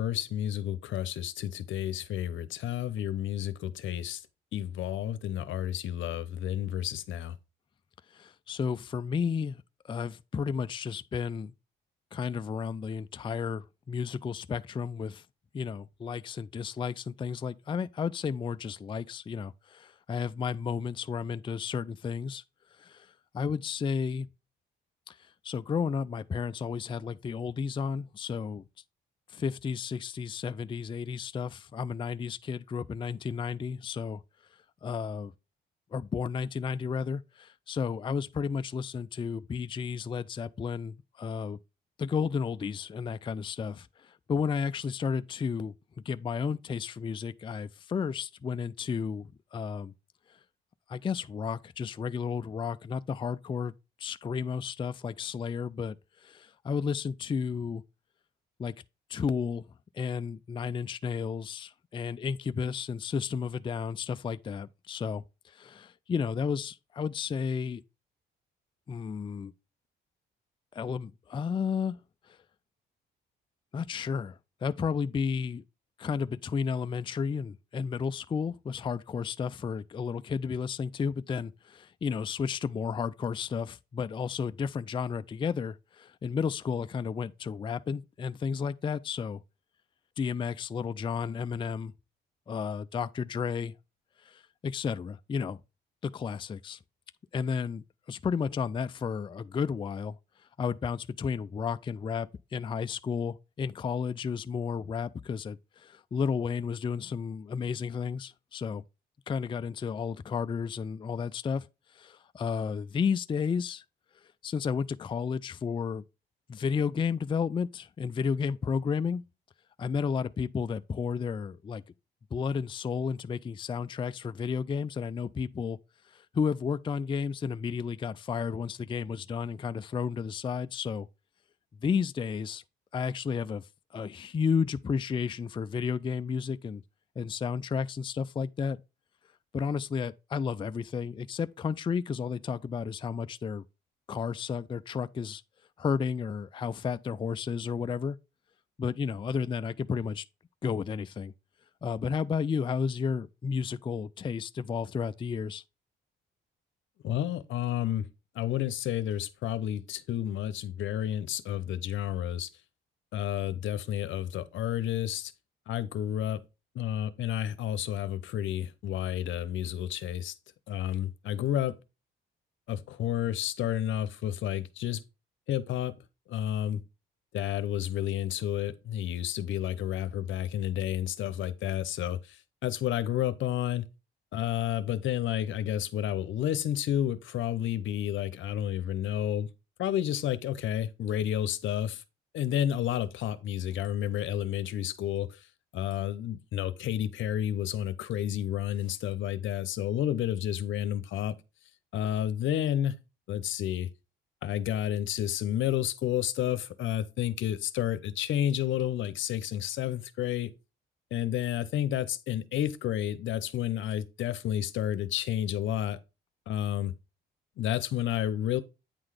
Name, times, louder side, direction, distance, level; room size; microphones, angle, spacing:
voice 1, 0.0-4.2 4.5-7.3 157.0-158.1 158.4-162.5 163.1-165.3 165.7-166.4 166.7-170.3 170.7-171.7 172.7-175.0 175.5-175.9 176.3-176.8 177.3-182.2 182.6-183.8 184.3-189.5 189.8-192.0 192.3-195.3 195.7-201.3 201.9-202.9 203.3-203.9 204.4-210.5 211.1-216.0 216.5-216.9 217.6-218.6, left 11 dB, 75° left, 0.8 m, -31 dB
voice 2, 8.1-11.5 12.1-15.2 15.5-22.4 22.8-24.3 25.1-28.6 29.3-34.2 34.8-35.3 35.9-41.6 42.0-45.7 46.1-49.9 50.9-53.7 54.0-56.0 56.2-57.8 58.6-58.7 59.1-59.6 59.9-67.8 68.9-69.5 70.7-72.0 72.3-72.4 73.7-75.6 76.0-89.4 90.2-91.9 92.5-93.7 94.2-95.6 96.0-96.8 97.3-100.2 100.6-108.8 109.3-111.7 111.9-113.8 114.4-116.0 116.5-119.2 119.8-121.8 122.3-125.8 126.1-131.1 131.8-132.6 132.9-136.8 137.2-138.8 139.5-143.6 144.1-145.4 145.8-148.2 148.8-150.2 150.6-151.3 151.8-155.6, left 6 dB, 25° left, 0.4 m, -32 dB
8.9 x 3.9 x 4.8 m
cardioid pair, 90°, 20 cm